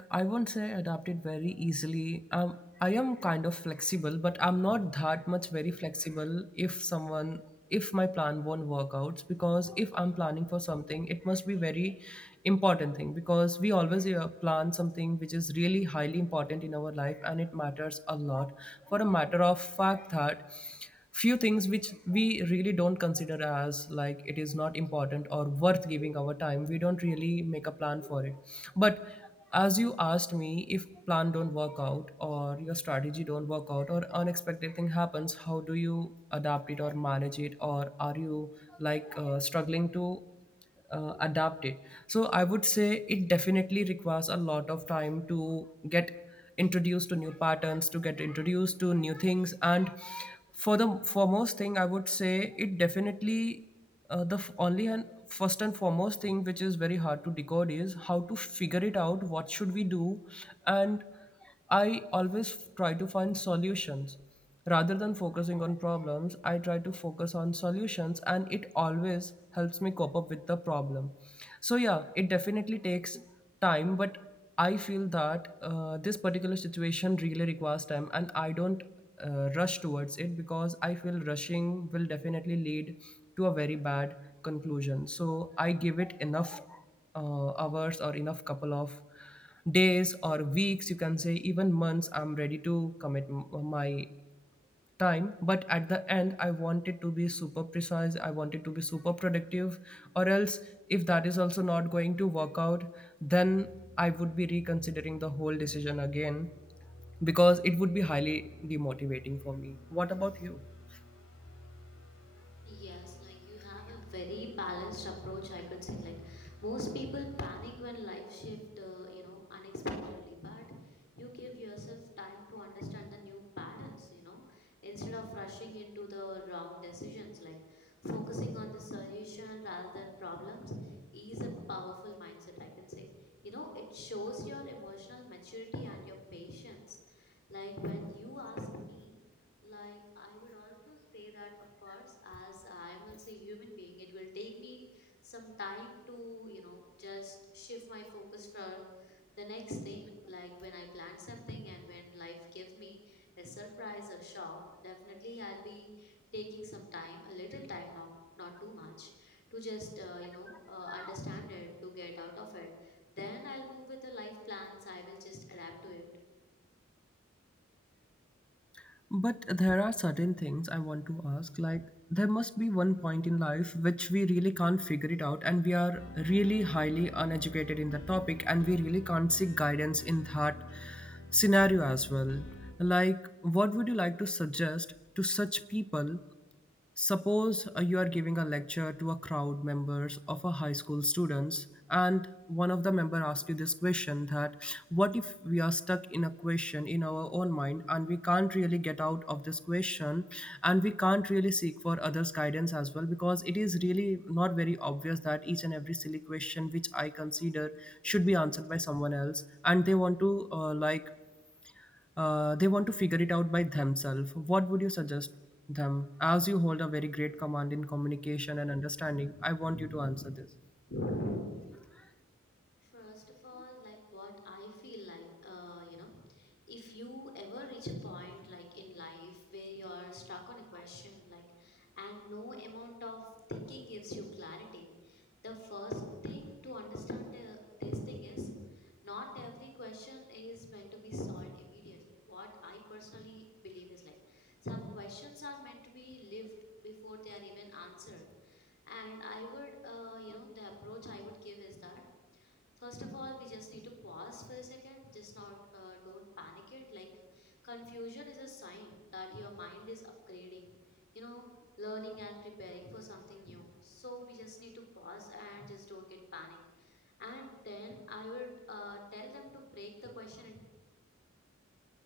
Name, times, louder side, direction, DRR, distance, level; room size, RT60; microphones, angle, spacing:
voice 1, 0.0-7.4 7.7-20.9 21.1-40.2 40.9-46.1 46.6-53.6 54.1-61.0 61.4-64.1 64.7-73.2 73.6-74.2 74.6-78.8 79.2-84.2 84.4-86.8 87.1-94.1 95.0-100.6 100.9-103.7 104.0-106.5 107.2-110.6 160.8-161.1 169.1-171.8 172.1-182.5 182.8-184.9 185.2-186.2 187.0-211.0 211.8-211.9 212.2-215.3 215.7-220.5, equal, 5° left, 14 dB, 0.7 m, -31 dB
sound 1, 103.3-117.5, left 1 dB, 70° left, 4.5 m, -52 dB
voice 2, 112.6-120.6 121.2-130.8 131.1-133.1 133.4-139.2 139.6-141.5 141.8-158.1 158.4-166.1 217.2-217.4 219.0-220.3 220.9-221.5 222.9-242.0 242.3-246.5 246.8-252.0 252.4-252.5 252.8-257.1 257.4-260.7 261.1-261.5 261.8-266.6 266.8-270.6, left 1 dB, 50° left, 5 dB, 4.4 m, -45 dB
sound 2, 175.9-182.7, left 2 dB, 85° left, 3.0 m, -46 dB
27.0 x 19.0 x 6.5 m, 1.1 s
head